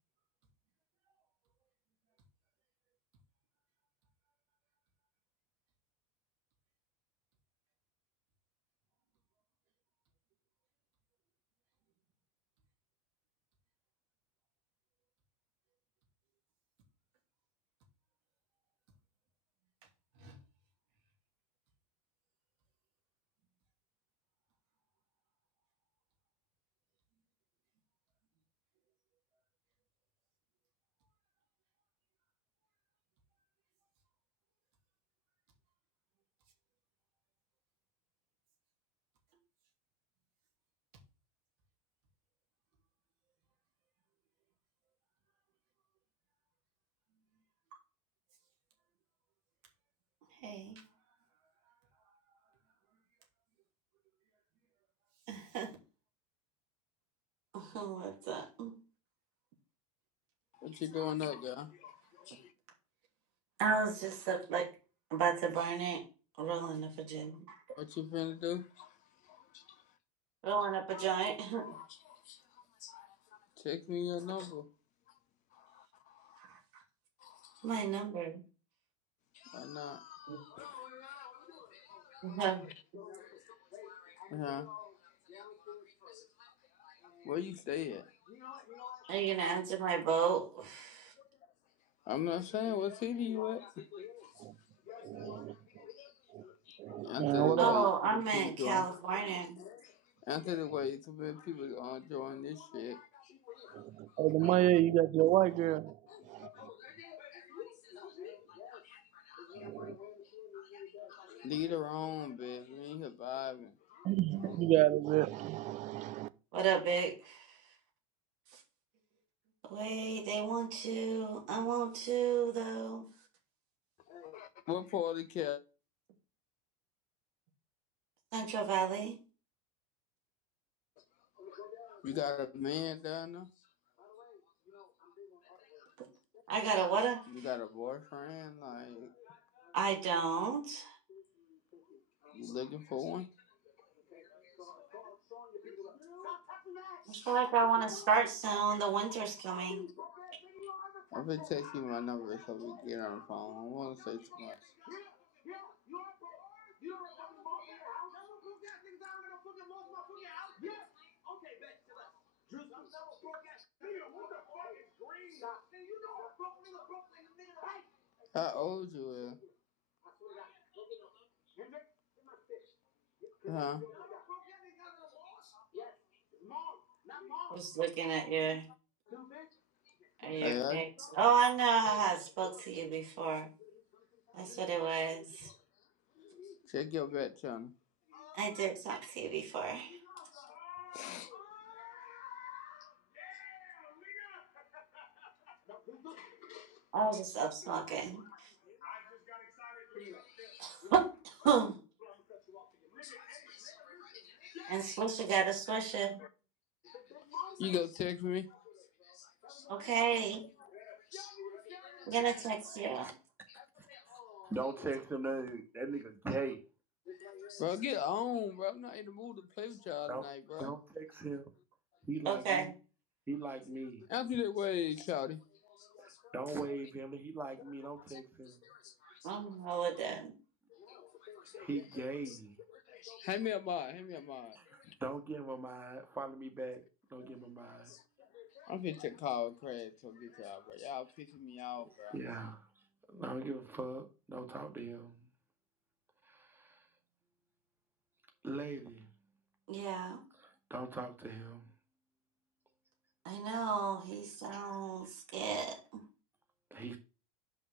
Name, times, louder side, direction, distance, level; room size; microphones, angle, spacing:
voice 1, 50.4-50.8 55.3-55.7 57.5-58.8 63.6-64.7 65.1-66.0 66.4-67.6 70.4-71.8 76.4-76.6 77.6-78.4 80.3-80.4 82.2-82.7 89.1-91.1 97.6-99.6 114.3-114.5 116.5-117.5 118.5-118.6 119.6-123.1 128.3-129.2 136.5-137.5 139.7-140.9 147.1-149.8 177.5-178.6 180.2-180.8 181.2-183.5 184.3-185.5 188.3-190.0 196.9-198.5 200.6-201.8 204.7-206.2 209.7-210.4 212.1-213.1 222.2-222.7 229.2-230.3 249.7-250.2 253.2-256.0, right 6 dB, 55° right, 3.1 m, -33 dB
voice 2, 60.6-62.5 67.8-69.0 69.2-69.8 70.9-71.1 71.6-74.7 75.5-76.4 77.2-77.7 79.3-86.5 86.8-89.6 91.2-91.3 92.0-94.5 94.9-100.0 100.3-104.5 106.1-114.1 114.4-114.7 124.1-125.6 131.0-131.1 131.4-133.5 134.0-134.4 134.7-135.9 136.3-136.4 137.3-139.8 141.1-143.3 143.6-143.7 144.1-148.1 149.1-149.2 149.5-162.1 162.5-167.9 168.3-169.5 170.0-171.3 171.6-171.9 172.2-172.6 173.2-175.9 176.3-177.9 179.1-179.5 180.2-181.2 181.7-182.1 182.4-182.7 183.2-183.7 184.3-184.6 185.1-185.6 186.2-187.7 188.1-188.7 189.9-196.8 197.8-200.9 202.0-205.0 205.7-205.8 206.2-206.3 206.8-210.0 210.6-213.1 213.5-214.9 217.1-220.7 223.8-226.4 226.7-226.8 228.1-229.3 229.9-230.0 230.7-232.4 232.7-234.9 237.2-237.3 237.6-242.5, left 10 dB, 40° left, 1.0 m, -43 dB
voice 3, 95.0-95.5 96.3-96.4 96.8-97.7 103.7-106.0 106.3-106.5 109.6-110.0 114.0-116.3, right 16 dB, 35° right, 0.6 m, -30 dB
voice 4, 213.8-214.2 214.4-216.6 220.1-220.2 220.6-221.5 222.1-222.7 223.3-224.0 226.0-228.6 231.4-232.6 234.6-234.7 235.0-236.8 237.1-237.9 242.1-242.7 243.1-245.3 246.2-246.9 248.4-249.1 250.3-251.7 255.0-255.1 256.7-257.0, right 3 dB, 10° right, 1.9 m, -41 dB
5.5 x 5.5 x 6.5 m
figure-of-eight pair, 80°, 20 cm